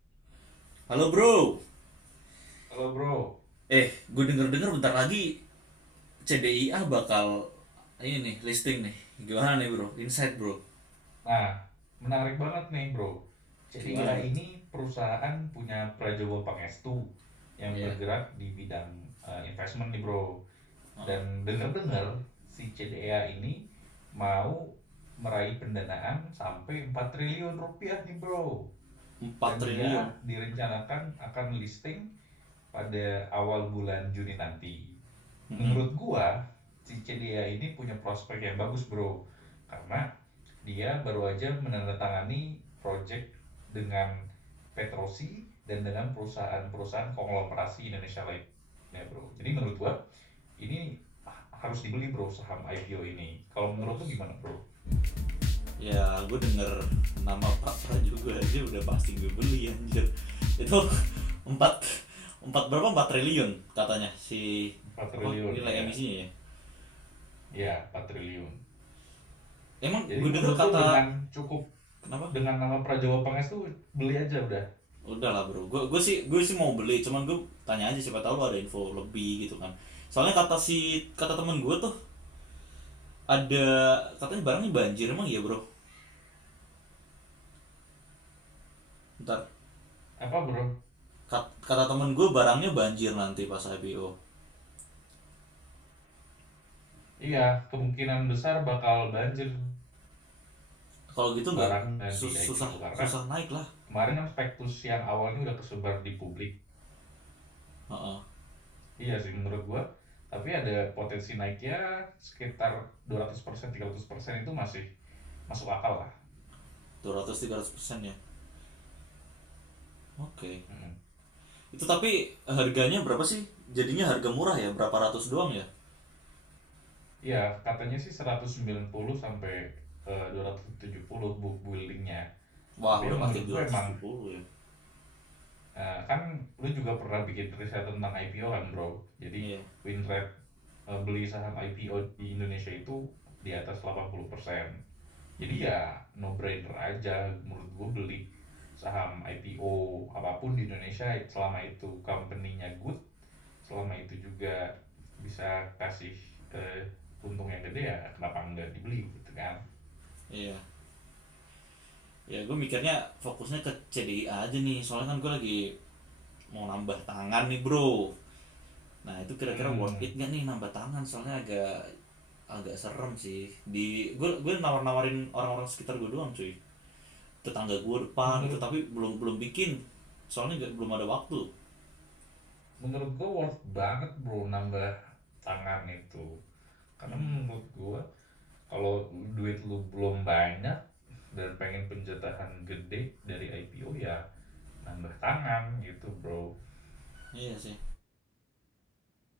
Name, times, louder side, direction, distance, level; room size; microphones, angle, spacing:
voice 1, 0.9-1.6 2.3-2.8 3.7-5.4 6.3-7.5 8.0-10.6 13.8-14.2 17.7-18.0 21.0-21.2 29.2-30.1 35.5-35.8 55.8-64.8 65.2-66.3 66.8-66.9 69.8-71.0 72.0-72.3 75.1-82.0 82.7-82.9 83.3-86.1 89.2-89.5 91.3-94.2 101.1-101.7 102.1-103.7 107.9-108.2 117.0-118.1 120.2-120.6 121.5-125.7 132.8-133.6 134.0-134.4 139.4-139.7 145.5-145.6 160.3-160.6 162.3-165.8 166.5-168.4 169.0-172.0 172.5-176.6 177.0-177.1 177.4-179.8 180.3-181.5 187.1-187.4 197.1-197.8, right 1 dB, 25° right, 0.4 m, -30 dB
voice 2, 2.7-3.4 11.2-11.7 12.0-13.2 13.7-17.1 17.6-20.4 21.0-22.2 22.5-23.6 24.1-24.7 25.2-28.7 29.4-32.1 32.7-35.0 35.5-36.5 36.8-40.2 40.6-43.3 43.7-44.2 44.8-48.4 48.9-50.2 50.6-51.0 51.3-54.6 64.8-65.9 67.5-68.6 70.1-71.6 72.3-74.7 90.2-90.8 97.2-99.8 101.5-103.2 103.9-106.5 109.0-109.9 110.3-114.9 115.5-116.1 120.7-120.9 127.2-129.7 130.1-132.3 133.0-134.0 135.7-139.5 139.8-140.3 140.9-143.1 143.4-144.8 145.4-148.2 148.8-153.0 153.7-154.8 155.2-156.9 157.2-159.6 169.4-170.1 178.2-178.6 182.8-185.1 185.4-186.4 187.0-188.1 188.7-190.8 191.3-194.3 194.8-196.5, equal, 15° left, 1.1 m, -34 dB
sound 1, 54.8-61.4, left 1 dB, 45° left, 0.4 m, -29 dB
2.5 x 2.3 x 2.3 m
head